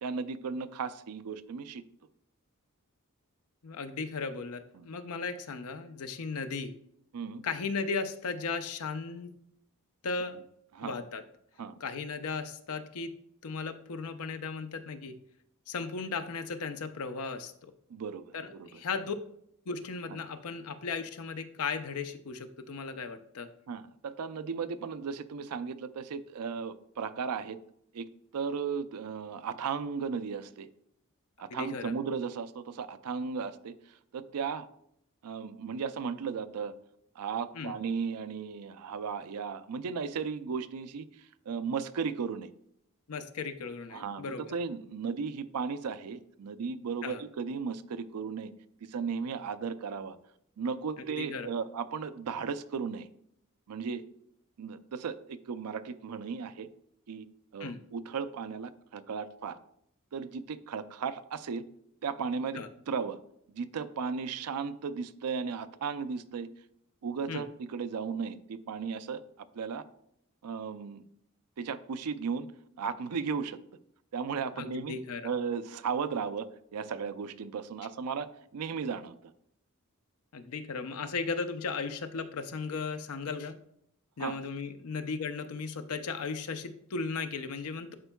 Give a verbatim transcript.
त्या नदीकडनं खास ही गोष्ट मी शिकतो. अगदी खरं बोललात. मग मला एक सांगा, जशी नदी हं. काही नद्या असतात ज्या शांत हां, वाहतात. हां. काही नद्या असतात, की तुम्हाला पूर्णपणे त्या म्हणतात ना, की संपवून टाकण्याचा त्यांचा प्रवाह असतो. बरोबर, तर बरोबर. ह्या दोन गोष्टींमधनं आपण आपल्या आयुष्यामध्ये काय धडे शिकू शकतो, तुम्हाला काय वाटतं? हां, तर आता नदीमध्ये पण जसे तुम्ही सांगितलं तसे अ, प्रकार आहेत. एक तर अ, अथांग नदी असते. अगदी अथांग खरं. समुद्र जसा असतो तसा अथांग असते. तर त्या अ, म्हणजे असं म्हटलं जातं, आग, हं. पाणी आणि हवा या म्हणजे नैसर्गिक गोष्टींशी अ, मस्करी करू नये. मस्करी करू नये. हां, तर तसं बरोबर. आहे नदी ही पाणीच आहे. नदी बरोबरही हां. कधीही मस्करी करू नये. तिचा नेहमी आदर करावा. नको ते अगदी खरं. अ, आपण धाडस करू नये. म्हणजे न तसं एक मराठीत म्हणही आहे, की अ, हं. "उथळ पाण्याला खळखळाट फार." तर जिथे खळखळाट असेल, त्या पाण्यामध्ये हां. उतरावं. जिथं पाणी शांत दिसतंय आणि अथांग दिसतंय, उगाचच हं. तिकडे जाऊ नये. ते पाणी असं आपल्याला अं, त्याच्या कुशीत घेऊन आतमध्ये घेऊ शकतं. त्यामुळे आपण नेहमी अगदी खरं. अ, सावध राहावं या सगळ्या गोष्टींपासून, असं मला नेहमी जाणवतं. अगदी खरं. मग असा एखादा तुमच्या आयुष्यातला प्रसंग सांगाल का? हां. ज्यामध्ये तुम्ही नदीकडनं तुम्ही स्वतःच्या आयुष्याशी तुलना केली म्हणजे म्हणतो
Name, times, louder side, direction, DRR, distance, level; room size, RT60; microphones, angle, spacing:
voice 1, 0.0-1.8 4.8-4.9 7.1-7.4 10.8-11.0 11.6-11.8 17.9-18.8 23.7-27.6 27.9-28.1 28.3-30.7 31.4-33.7 34.1-34.7 35.2-36.7 37.2-41.1 41.5-42.5 43.9-48.5 48.8-50.2 50.6-53.1 53.7-54.0 54.6-56.7 57.1-57.3 57.5-59.6 60.1-61.6 62.0-62.6 62.9-63.2 63.5-66.5 67.0-69.8 70.4-71.0 71.6-72.5 72.8-73.6 74.1-75.0 75.2-79.2 84.2-84.3, right 5 dB, 90° right, 13 dB, 0.4 m, -35 dB
voice 2, 3.6-6.7 7.4-9.4 10.0-10.4 10.8-11.2 11.8-13.1 13.4-15.2 15.7-17.7 18.3-19.2 19.7-23.5 31.5-31.9 37.5-37.7 43.1-44.4 47.0-47.2 51.2-51.5 57.6-57.8 62.5-62.7 67.3-67.4 74.6-75.3 80.3-83.6 84.2-87.9, left 4 dB, 75° left, 10 dB, 0.6 m, -36 dB
11.0 x 4.5 x 2.3 m, 0.73 s
head